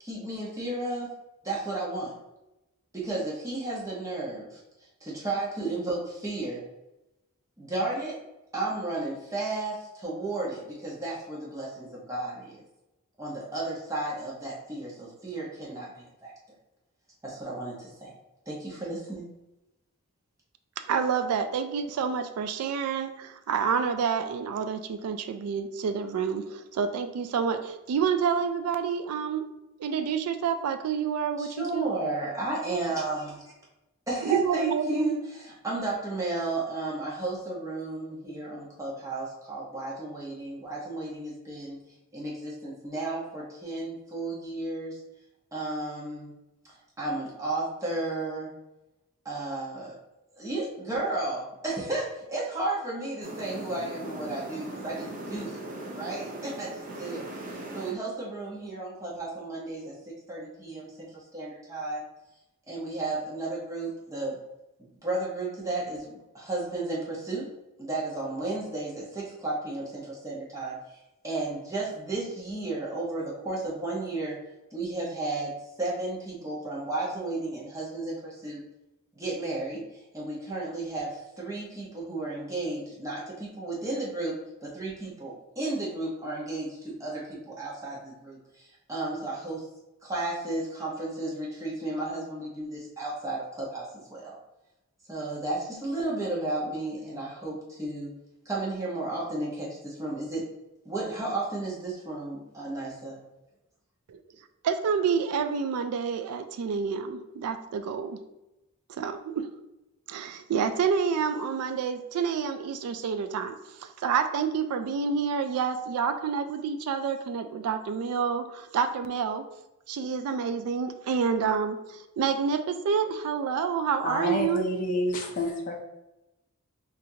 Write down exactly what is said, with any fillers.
keep me in fear of, that's what I want. Because if he has the nerve to try to invoke fear, darn it, I'm running fast toward it, because that's where the blessings of God is, on the other side of that fear. So fear cannot be a factor. That's what I wanted to say. Thank you for listening. I love that. Thank you so much for sharing. I honor that and all that you contributed to the room. So thank you so much. Do you want to tell everybody, um, introduce yourself, like who you are, what sure, you do? Sure, I am. Thank you. I'm Doctor Mel. Um, I host a room here on Clubhouse called Wives in Waiting. Wives in Waiting has been in existence now for ten full years. Um, I'm an author. Uh, you, girl, it's hard for me to say who I am and what I do, because I just do it, right? I just do it. So we host a room here on Clubhouse on Mondays at six thirty p.m. Central Standard Time. And we have another group, the brother group to that is Husbands in Pursuit. That is on Wednesdays at six o'clock p.m. Central Standard Time. And just this year, over the course of one year, we have had seven people from Wives in Waiting and Husbands in Pursuit get married. And we currently have three people who are engaged, not to people within the group, but three people in the group are engaged to other people outside the group. Um, so I host classes, conferences, retreats. Me and my husband, we do this outside of Clubhouse as well. So that's just a little bit about me, and I hope to come in here more often and catch this room. Is it, what, how often is this room, uh, Nysa? It's going to be every Monday at ten a.m. That's the goal. So, yeah, ten a.m. on Mondays, ten a.m. Eastern Standard Time. So I thank you for being here. Yes, y'all connect with each other, connect with Doctor Mel, Doctor Mel. She is amazing. And um, Magnificent, hello, how are Hi, you? Hi, ladies. Thanks for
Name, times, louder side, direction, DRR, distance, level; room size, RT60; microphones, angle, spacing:
voice 1, 0.0-1.1 1.4-2.1 2.9-4.6 5.0-6.6 7.6-8.2 8.5-12.6 13.2-16.3 17.2-18.1 18.5-19.2 31.4-33.5 34.1-41.8 42.1-45.0 45.5-46.3 47.0-48.5 49.2-50.0 50.3-55.6 55.9-60.0 60.3-62.1 62.7-64.4 65.0-67.5 67.8-70.8 71.2-74.4 74.7-75.5 75.8-78.6 79.1-79.8 80.1-84.3 84.6-89.6 90.0-94.4 95.1-98.1 98.4-100.4 100.8-103.2, right 2 dB, 15° right, -5 dB, 0.9 m, -33 dB
voice 2, 20.9-29.4 29.8-31.9 34.2-35.1 104.1-104.2 104.6-108.2 108.9-109.5 110.1-113.5 113.8-119.4 119.9-124.6, right 6 dB, 90° right, 8 dB, 0.3 m, -28 dB
sound 1, 53.2-57.9, right 1 dB, 40° right, 0.6 m, -39 dB
voice 3, 124.0-125.8, left 1 dB, 35° left, 1 dB, 0.4 m, -29 dB
4.3 x 2.6 x 2.7 m, 0.94 s
head